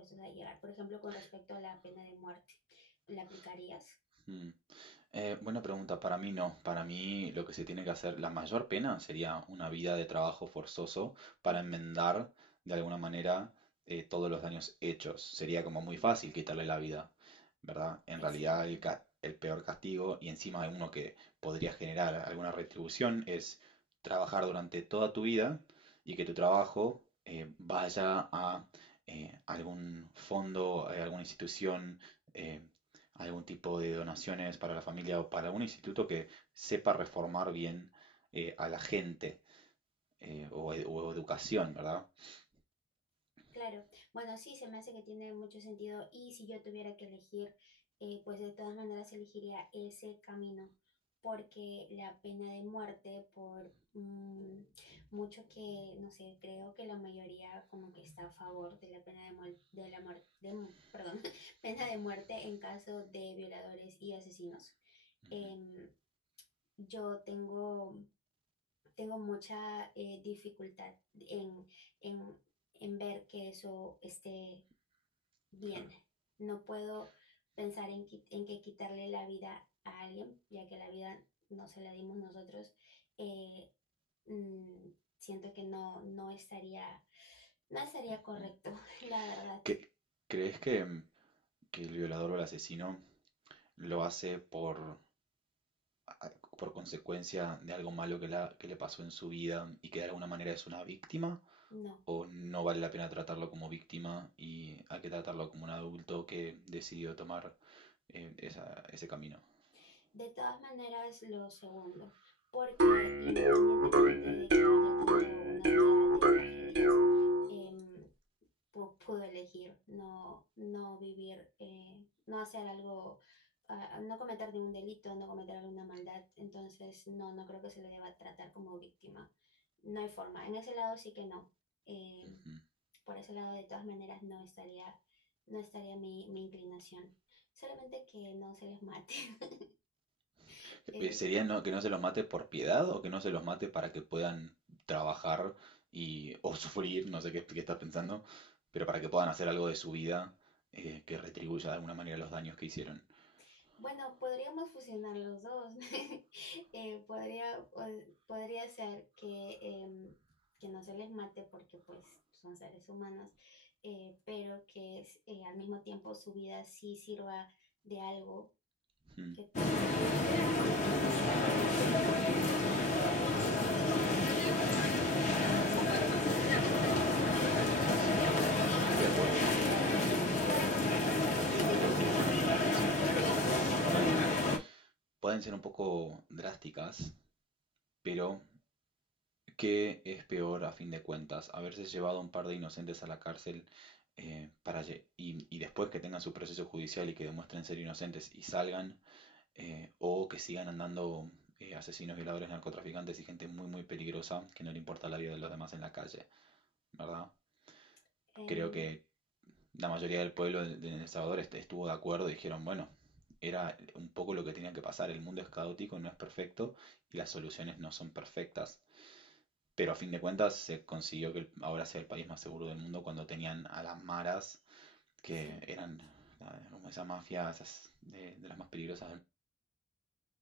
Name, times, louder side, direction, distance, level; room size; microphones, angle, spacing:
voice 1, 0.0-3.9 11.5-11.8 18.2-18.8 43.5-50.7 51.2-65.9 66.8-68.1 69.0-72.4 72.7-74.6 75.5-76.0 76.4-81.2 81.5-83.7 84.3-84.9 85.2-89.6 101.7-102.0 109.7-118.1 118.7-129.3 129.8-131.5 131.9-132.4 133.1-135.0 135.5-139.7 140.5-141.2 153.4-160.1 160.6-162.1 162.4-167.5 167.8-168.5 169.3-176.7 208.3-208.9 225.4-225.6, left 3 dB, 55° left, 1.0 m, -46 dB
voice 2, 4.3-13.5 13.9-18.9 19.2-23.7 24.0-27.0 27.3-32.7 33.2-39.7 40.2-42.4 65.2-65.3 88.4-88.5 89.2-89.3 89.7-89.8 90.3-91.0 91.7-93.1 93.5-95.0 96.2-96.3 96.6-101.7 102.1-109.4 132.5-132.6 140.4-144.5 144.9-150.3 150.7-153.3 169.2-169.4 177.5-178.2 178.8-180.4 181.3-184.9 185.2-187.1 188.0-188.4 189.6-206.2 207.0-207.3 207.7-207.9 208.5-209.0 209.7-212.9 213.4-219.3 219.8-225.0 225.2-229.2, right 3 dB, 30° right, 0.5 m, -39 dB
sound 1, 112.8-117.6, right 1 dB, 65° right, 0.9 m, -27 dB
sound 2, 169.5-184.6, left 2 dB, 40° left, 0.6 m, -30 dB
4.2 x 2.7 x 2.3 m
head